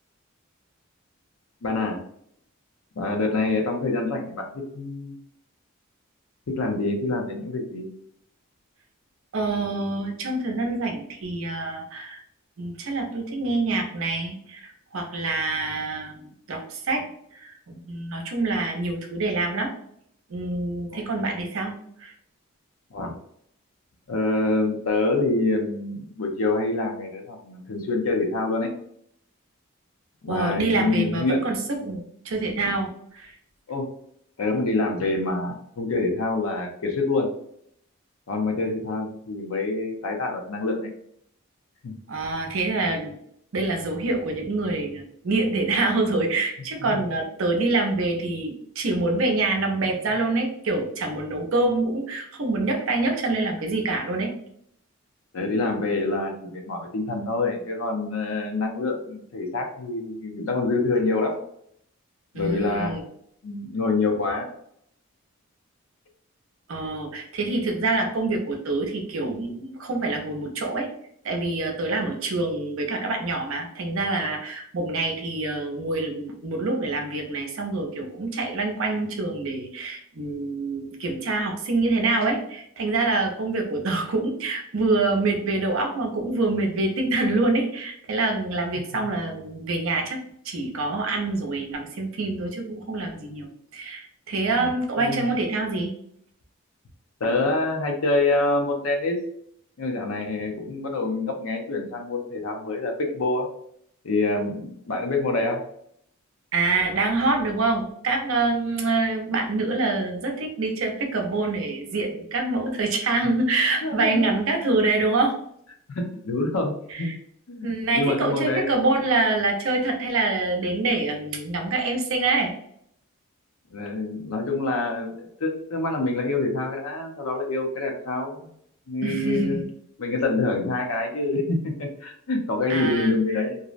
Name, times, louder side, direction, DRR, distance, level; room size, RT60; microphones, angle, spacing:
voice 1, 1.6-2.0 3.0-5.2 6.5-7.8 22.9-23.1 24.1-28.7 30.2-31.4 31.7-31.9 33.7-33.9 34.4-37.3 38.3-40.9 41.8-42.0 42.4-42.5 46.9-47.0 55.3-61.4 62.3-63.0 63.4-64.5 94.5-94.7 95.0-95.3 97.2-99.2 99.8-103.5 104.0-105.6 113.8-114.3 115.9-117.1 117.5-118.7 123.7-128.5 128.9-129.6 130.0-133.6, left 2 dB, 70° left, 2 dB, 0.5 m, -26 dB
voice 2, 9.3-12.2 12.6-17.1 17.3-19.7 20.3-22.1 30.3-32.0 32.2-33.3 42.1-43.2 43.5-54.3 62.3-63.0 66.7-70.9 71.2-90.2 90.4-95.9 106.5-115.3 116.9-117.1 117.6-122.5 129.0-129.6 132.7-133.1, right 3 dB, 65° right, 3 dB, 0.5 m, -26 dB
2.6 x 2.0 x 2.4 m, 0.69 s
head